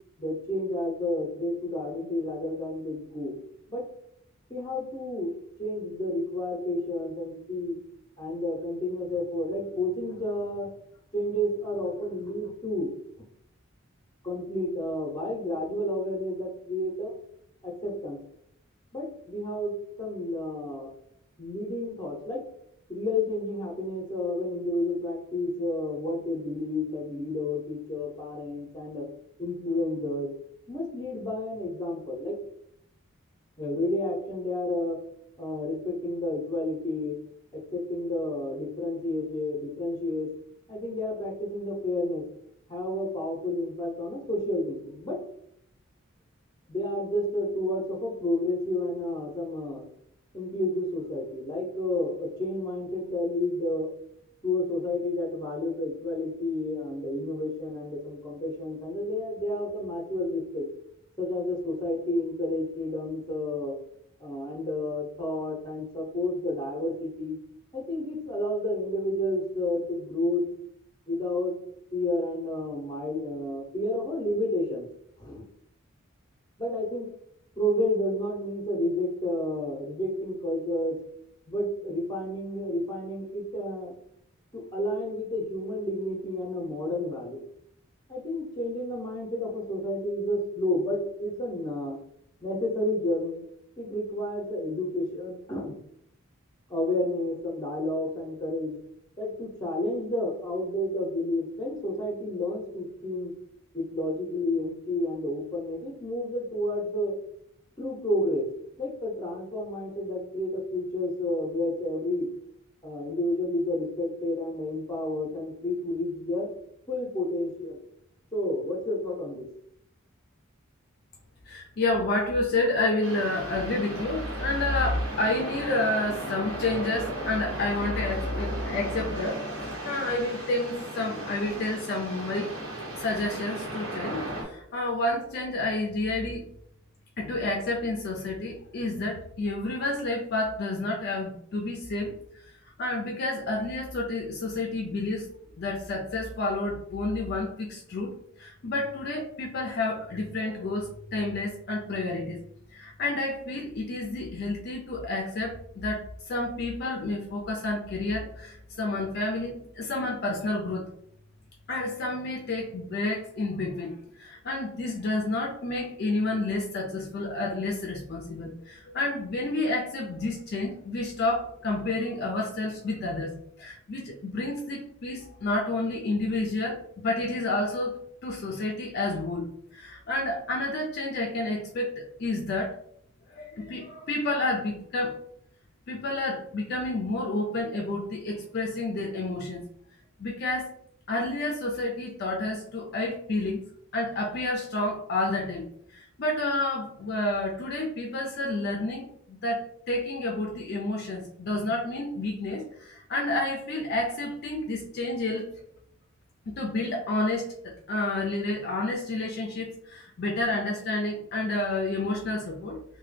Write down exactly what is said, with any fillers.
The change as the threat to the identity rather than the go. But we have to change the required patience and speed and the continuous effort. Like forcing the changes are often lead to complete, uh, while gradual awareness that create a acceptance. But we have some uh, leading thoughts like real changing happiness uh, when individual practice uh, what they believe, like leaders, teacher, parents, and uh, influencers must lead by an example. Like everyday action, they are uh, uh, respecting the equality, accepting the differentiation, differentiates. I think they are practicing the fairness, have a powerful impact on a social thinking. But they are just uh, towards of a progressive and uh, some uh, inclusive society. Like uh, a change mindset uh, lead uh, to a society that values the equality and the innovation and some compassion, and they, are- they have some mutual respect, such as the society encourage freedoms uh, uh, and uh, thought and supports the diversity. I think it allows the individuals uh, to grow without fear and uh, mild, uh, fear of a limitations. But I think progress does not mean to reject uh, rejecting cultures, but refining refining it uh, to align with a human dignity and a modern value. I think changing the mindset of a society is a slow, but it's a uh, necessary journey. It requires uh, education, awareness, some dialogues, and courage. That to challenge the outdated beliefs. When society learns to think with logically, empathy, and openness, it moves it towards the true progress. Like a transform mindset that create a futures uh, where every uh, individual is uh, respected and empowered and free to reach their full potential. So, what's your thought on this? Yeah, what you said, I will uh, agree with you. And uh, I need uh, some changes, and I want to accept, accept that. Uh, I will tell some. I will tell some my suggestions to change. Uh, one change I really to accept in society is that everyone's life path does not have to be same, and because earlier soci- society believes that success followed only one fixed route, but today people have different goals, timelines, and priorities. And I feel it is the healthy to accept that some people may focus on career, some on family, some on personal growth, and some may take breaks in between. And this does not make anyone less successful or less responsible. And when we accept this change, we stop comparing ourselves with others, which brings the peace not only individual but it is also to society as whole. And another change I can expect is that pe- people are become people are becoming more open about the expressing their emotions because earlier society taught us to hide feelings and appear strong all the time, but uh, uh, today people are learning that taking about the emotions does not mean weakness. And I feel accepting this change helps to build honest uh, rela- honest relationships, better understanding, and uh, emotional support.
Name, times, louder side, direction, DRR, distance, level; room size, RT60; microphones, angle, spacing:
voice 1, 0.2-3.4 3.7-3.9 4.5-7.8 8.2-10.7 11.1-12.9 14.2-17.1 17.6-18.2 18.9-19.7 20.0-20.9 21.4-22.4 22.9-29.1 29.4-30.3 30.7-32.4 33.6-35.0 35.4-37.2 37.5-40.3 40.7-42.2 42.7-45.2 46.7-49.9 50.3-53.9 54.4-60.7 61.2-63.8 64.2-67.4 67.7-70.4 71.1-71.6 71.9-74.9 75.2-75.4 76.6-77.1 77.6-81.0 81.5-83.9 84.5-87.4 88.1-92.0 92.4-93.4 93.8-95.8 96.7-98.8 99.2-103.3 103.7-107.1 107.8-108.5 108.8-112.3 112.8-116.5 116.9-117.8 118.3-119.5, left 1 dB, 20° left, -1 dB, 0.7 m, -30 dB
voice 2, 121.5-132.5 132.9-136.4 137.2-142.1 142.8-145.3 145.6-152.4 152.7-160.9 161.7-178.0 178.2-182.8 183.3-185.2 185.9-189.6 190.2-190.7 191.1-193.6 193.9-195.7 195.9-205.5 206.5-212.8, left 2 dB, 50° left, 0 dB, 0.4 m, -30 dB
sound 1, 123.0-134.4, right 1 dB, 70° right, 1.0 m, -36 dB
2.9 x 2.1 x 3.2 m, 0.71 s
head